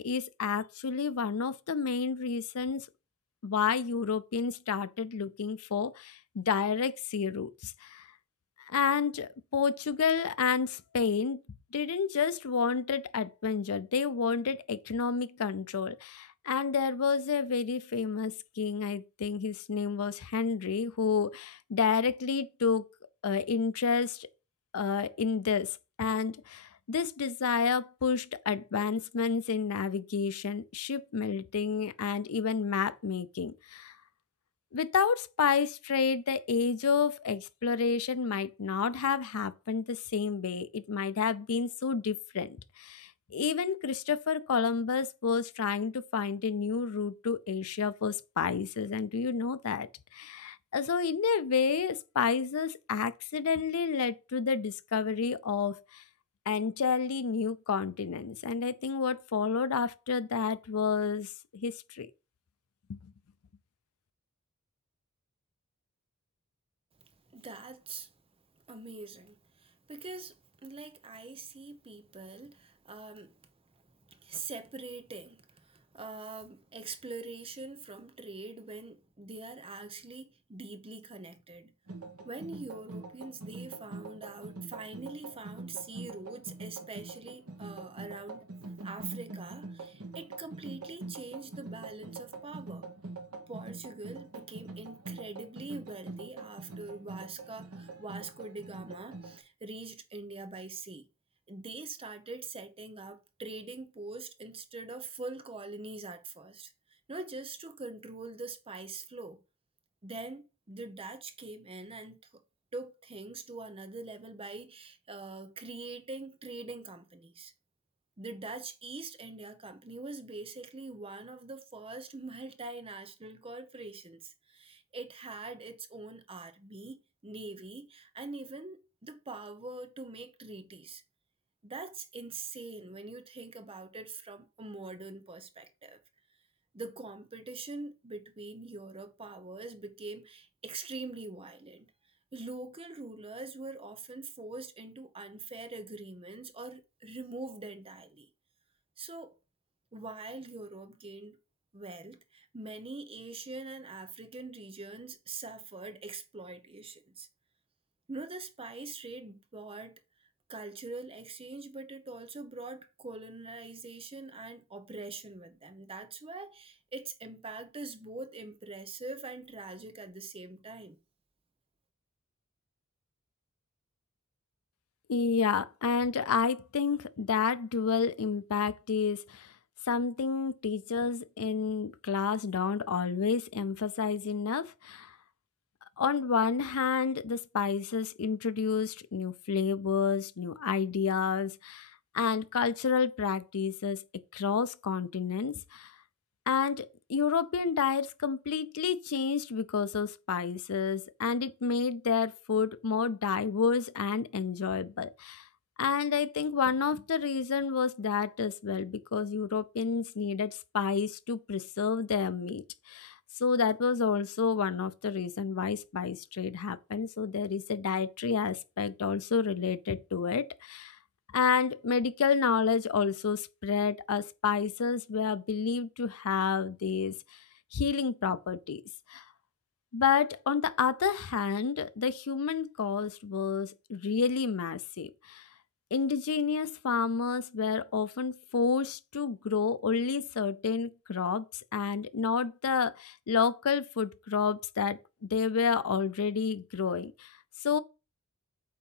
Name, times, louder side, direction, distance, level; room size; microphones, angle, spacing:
voice 1, 0.0-2.9 3.4-8.0 8.7-11.4 11.7-22.8 23.2-24.3 24.7-33.9 34.7-56.0 56.5-62.1 62.9-63.0 175.1-179.5 179.9-185.1 186.0-194.0 194.3-195.9 196.5-205.4 205.8-213.1 213.4-221.0 221.3-227.2 227.7-228.8 229.1-229.2 229.9-235.4 235.9-241.4 241.7-245.0 245.3-247.3 247.6-247.8, left 6 dB, 90° left, 0.5 m, -30 dB
voice 2, 67.3-68.1 68.7-73.4 74.1-81.7 82.2-88.5 88.8-92.9 93.5-101.1 101.5-109.4 110.0-112.4 112.7-117.5 118.2-131.0 131.6-136.0 136.7-141.9 142.3-148.3 149.0-149.3 149.9-151.4 151.7-157.3 158.1-160.0 160.5-171.0, right 3 dB, 25° right, 0.8 m, -44 dB
sound 1, 81.9-99.4, right 3 dB, 80° right, 1.4 m, -44 dB
8.4 x 2.9 x 5.5 m
head